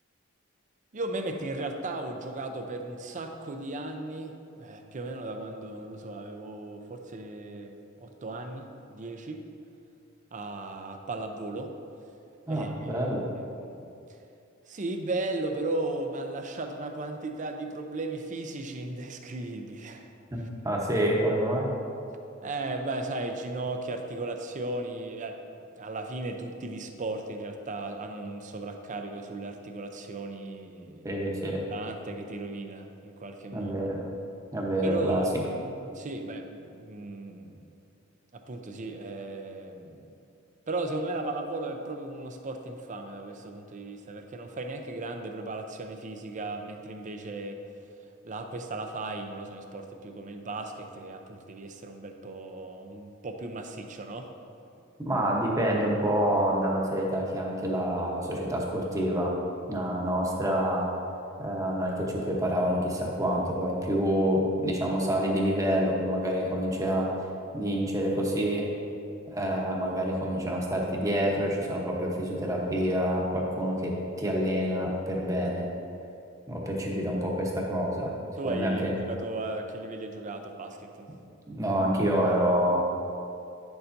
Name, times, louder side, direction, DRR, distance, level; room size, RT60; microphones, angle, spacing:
voice 1, 0.9-9.4 10.3-11.7 12.5-13.1 13.4-14.0 14.7-20.1 22.4-25.4 25.8-31.2 31.7-33.7 34.8-37.6 38.5-40.1 40.7-47.6 48.2-54.3 78.4-81.1, right 2 dB, 40° right, 5 dB, 0.6 m, -36 dB
voice 2, 12.5-13.2 20.3-20.4 20.6-21.7 31.0-31.7 33.5-34.1 34.5-35.2 55.0-59.3 59.7-60.9 61.4-67.1 67.5-68.7 69.3-75.7 76.5-78.1 78.4-78.9 81.5-82.8, equal, 15° right, -2 dB, 0.9 m, -27 dB
9.8 x 6.9 x 2.6 m, 2.6 s
head